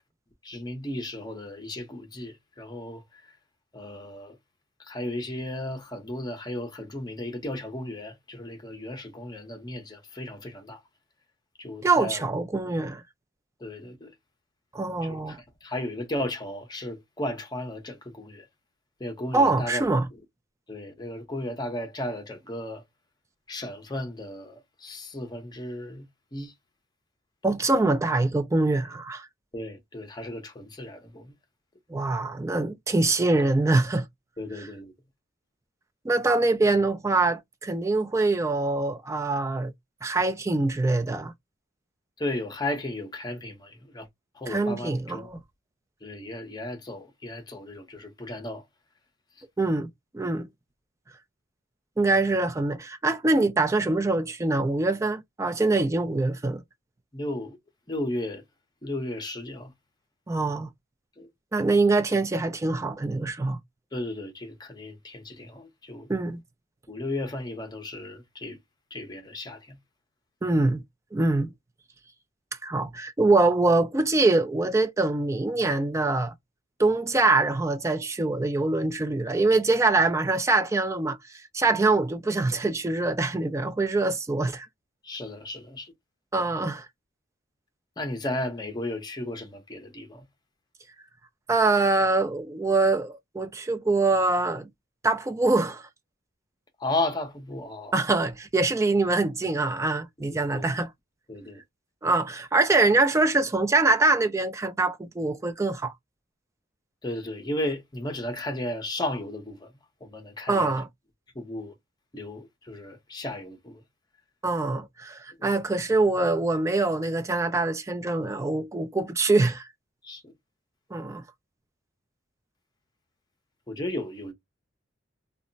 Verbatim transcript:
殖民地时候的一些古迹，然后呃还有一些很多的，还有很著名的一个吊桥公园，就是那个原始公园的面积非常非常大。就吊桥公园，对对对，哦，还有一个吊桥是贯穿了整个公园，那个公园大概、哦、是吗？对，那个公园大概占了整个省份的四分之一。哦，这么大一个公园啊！对对，它是个纯自然的公园。哇，那挺吸引人的。对对对对。那到那边的话，肯定会有啊、呃、hiking 之类的。对，有 hiking 有 camping 嘛，然后 camping 哦。对，也也爱走，也爱走这种就是步栈道。嗯嗯，应该是很美。哎，那你打算什么时候去呢？五月份啊？现在已经五月份了。六六月六月十几号。哦，那那应该天气还挺好的那个时候。对对对，这个肯定天气挺好的，就嗯，五六月份一般都是这这边的夏天。嗯嗯，好，我我估计我得等明年的冬假，然后再去我的游轮之旅了，因为接下来马上夏天了嘛，夏天我就不想再去热带那边，会热死我的。是的，是的，是的。嗯，那你在美国有去过什么别的地方？呃，我我去过大瀑布。哦，大瀑布哦，也是离你们很近啊啊，离加拿大。对对。啊，而且人家说是从加拿大那边看大瀑布会更好。对对对，因为你们只能看见上游的部分嘛，我们能看见瀑布流就是下游的部分。嗯，哎，可是我我没有那个加拿大的签证啊，我我过不去。是。嗯。我觉得有有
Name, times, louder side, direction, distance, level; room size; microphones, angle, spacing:
voice 1, 0.4-3.0 3.7-4.4 4.8-10.8 11.6-12.2 13.6-14.1 15.0-18.5 19.0-19.8 20.7-22.8 23.5-26.1 26.3-26.5 27.4-27.6 29.5-31.3 34.4-34.9 42.2-44.1 44.3-45.3 46.0-48.6 57.1-57.6 57.9-58.4 58.8-59.7 61.2-61.3 63.9-66.1 66.9-68.6 68.9-69.8 85.0-85.9 88.0-90.2 96.8-97.9 100.3-100.7 101.3-101.6 107.0-109.7 110.0-110.7 111.3-111.7 112.1-113.8 120.0-120.3 123.7-124.3, left 1 dB, 20° left, 0.7 m, -34 dB
voice 2, 11.8-13.0 14.7-15.4 19.3-20.1 27.4-29.3 31.9-34.0 34.6-34.7 36.0-39.7 40.0-41.3 44.5-45.4 49.6-50.5 52.0-56.6 60.3-60.7 61.5-63.6 66.1-66.4 70.4-70.8 71.1-71.5 72.6-76.3 76.8-81.2 81.5-84.7 86.3-86.9 91.5-94.7 95.0-95.8 97.9-100.9 102.0-105.9 110.5-110.9 114.4-119.7 120.9-121.2, right 3 dB, 15° right, 0.3 m, -24 dB
2.3 x 2.1 x 3.8 m
head